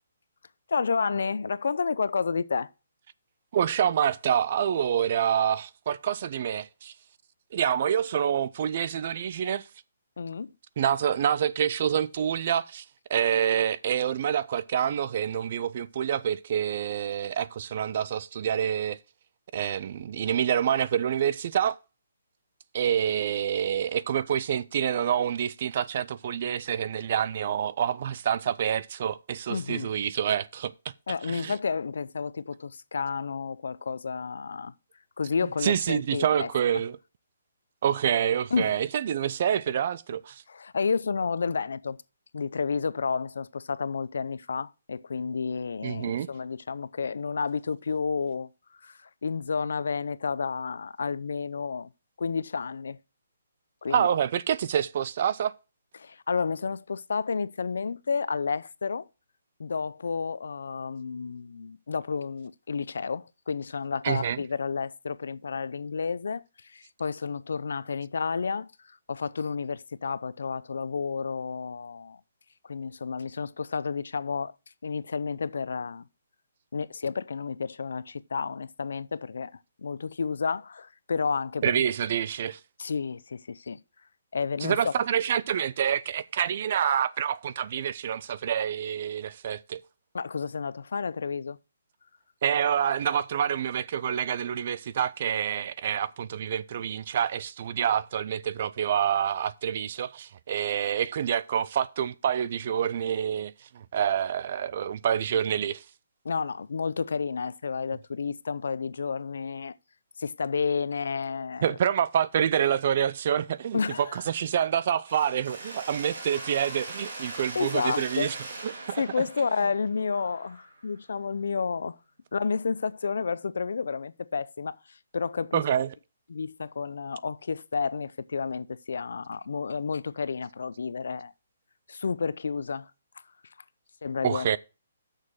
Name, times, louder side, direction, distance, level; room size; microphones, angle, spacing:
voice 1, 0.7-2.7 10.2-10.5 29.5-29.9 31.1-34.7 35.2-36.5 38.5-38.7 40.5-42.0 42.3-48.5 48.8-51.9 52.2-53.0 53.8-54.1 56.0-59.1 59.6-68.7 69.1-72.2 72.6-74.5 74.8-76.1 76.7-79.5 79.8-81.6 82.8-83.8 84.3-84.9 90.1-91.6 106.2-109.8 110.2-111.8 113.7-114.2 117.2-118.3 119.0-122.0 122.3-125.6 126.3-131.3 131.9-132.9 134.0-134.5, left 5 dB, 70° left, 0.5 m, -31 dB
voice 2, 3.5-6.9 7.5-9.7 10.8-12.8 13.1-19.0 19.5-21.8 22.7-30.7 31.2-31.5 35.6-37.0 37.8-40.4 45.8-46.3 53.9-55.5 64.0-64.4 81.6-82.6 84.6-89.8 92.4-105.8 111.6-118.4 118.6-119.0 125.5-125.9 134.2-134.6, right 9 dB, 35° right, 0.4 m, -27 dB
Mechanisms, 115.0-120.9, right 2 dB, 55° right, 3.4 m, -41 dB
7.4 x 6.5 x 6.1 m
hypercardioid pair, 175°, 0 cm